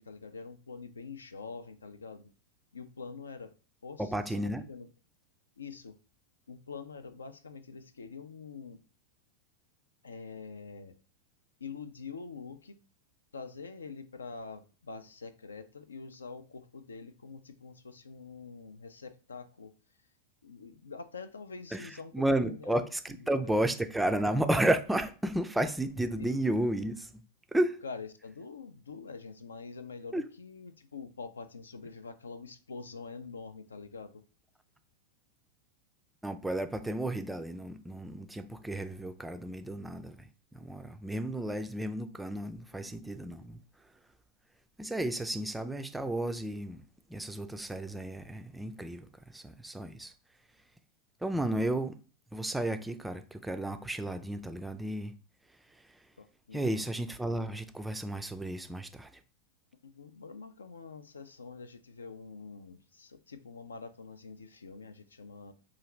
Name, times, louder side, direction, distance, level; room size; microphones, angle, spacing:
voice 1, 0.0-2.3 2.7-3.5 3.8-4.9 5.6-6.0 6.5-8.8 10.0-11.0 11.6-12.7 13.3-19.7 20.4-22.7 23.1-23.2 26.2-26.3 27.8-34.2 42.8-43.0 56.2-56.8 59.8-65.5, left 4 dB, 75° left, 0.3 m, -45 dB
voice 2, 4.0-4.6 21.7-27.2 27.5-27.8 30.1-30.2 36.2-43.9 44.8-46.8 47.1-50.1 51.2-52.0 52.3-55.1 55.6-56.1 56.5-59.2, right 1 dB, 5° right, 0.3 m, -33 dB
4.7 x 2.4 x 3.0 m
figure-of-eight pair, 90°, 0 cm